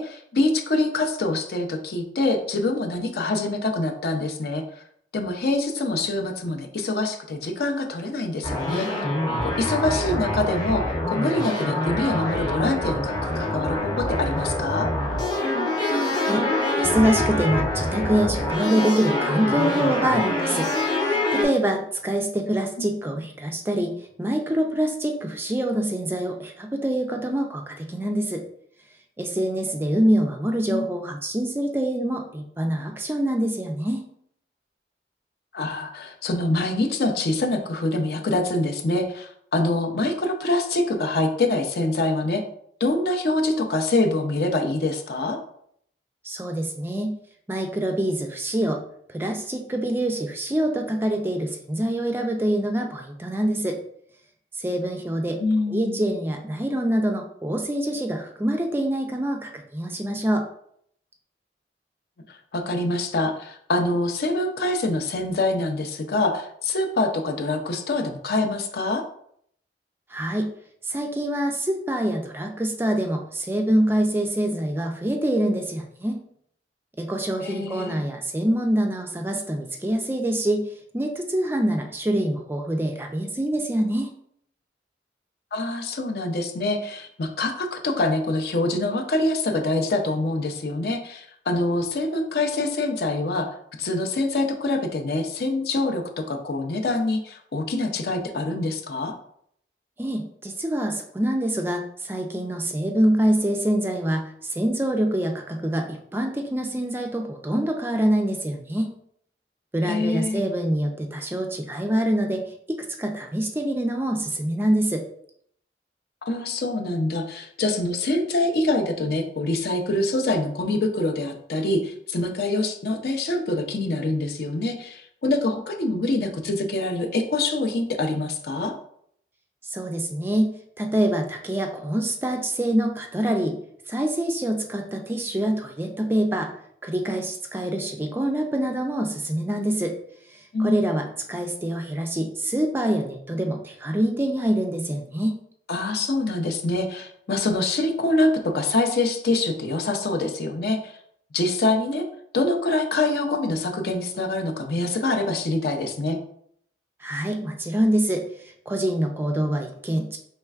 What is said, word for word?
ビーチクリーン活動をしていると聞いて、自分も何か始めたくなったんですね。でも平日も週末もね、忙しくて時間が取れないんですよね。こう忙しい中でも、こう無理なくね、海を守るボランティアにか関わる方法ってありますか？はい、忙しくても自宅や職場でできる環境保護があるんです。例えば、使い捨てプラスチックを減らしたり、マイクロプラスチック不使用の洗剤を選ぶということも効果的なんです。エスエヌエス で海を守る情報を発信するというのも立派なアクションなんですよね。ああ、その毎日の小さな工夫でも役立つんですね。あの、マイクロプラスチックが入ってない洗剤はね、どんな表示とか成分を見ればいいですか？そうですね。マイクロビーズ不使用、プラスチック微粒子不使用と書かれている洗剤を選ぶというのがポイントなんです。成分表でポうん。リエチレンやナイロンなどの合成樹脂が含まれていないかも確認をしましょう。わかりました。あの、成分改善の洗剤なんですが、スーパーとかドラッグストアでも買えますか？はい。最近はスーパーやドラッグストアでも成分改正製剤が増えているんですよね。エコ商品コーナーや専門棚を探すと見つけやすいですし、ネット通販なら種類も豊富で選びやすいんですよね。ああ、そうなんですね。まあ、価格とかね、この表示の分かりやすさが大事だと思うんですよね。あの、成分改正洗剤は普通の洗剤と比べてね、洗浄力とかこう値段に大きな違いってあるんですか？ええ、実はそこなんですが、最近の成分改正洗剤は洗浄力や価格が一般的な洗剤とほとんど変わらないんですよね。ブランドや成ええ。分によって多少違いはあるので、いくつか試してみるのもおすすめなんです。ああ、そうなんだ。じゃあその洗剤以外だとね、こうリサイクル素材のゴミ袋であったり、詰ま替え用のね、シャンプーが気になるんですよね。こうなんか他にも無理なく続けられるエコ商品ってありますか？そうですね。例えば竹やコーンスターチ製のカトラリー、再生紙を使ったティッシュやトイレットペーパー、繰り返し使えるシリコンラップなどもおすすめなんです。これらは使い捨てを減らし、スーパーやネットでも手軽に手に入るんですよね。ああ、そうなんですね。まあ、そのシリコンラップとか再生紙ティッシュって良さそうですよね。実際にね、どのくらい海洋ゴミの削減につながるのか目安があれば知りたいですね。はい、もちろんです。個人の行動は一見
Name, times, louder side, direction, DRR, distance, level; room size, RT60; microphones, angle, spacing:
voice 1, 0.0-4.8 5.1-9.1 9.4-14.9 30.7-30.8 35.5-42.4 42.8-45.4 55.4-56.0 62.3-69.0 77.4-78.0 85.5-93.5 93.8-99.1 109.8-110.4 116.2-128.7 140.5-140.8 145.7-150.9 151.3-152.1 152.3-156.2, left 2 dB, 60° left, 5 dB, 0.5 m, -25 dB
sound 1, 8.4-21.4, left 1 dB, 25° left, 0.7 m, -25 dB
voice 2, 16.8-20.7 21.0-23.9 24.2-28.4 29.2-34.0 46.2-47.1 47.5-48.8 49.1-53.8 54.6-55.4 55.7-60.4 70.1-70.5 70.8-76.2 77.0-80.6 80.9-84.1 100.0-108.9 109.7-115.0 129.6-130.5 130.8-133.6 133.9-136.5 136.8-139.9 140.6-145.3 157.0-158.2 158.7-160.2, right 1 dB, 15° right, 3 dB, 0.3 m, -25 dB
4.3 x 3.2 x 2.3 m, 0.67 s
head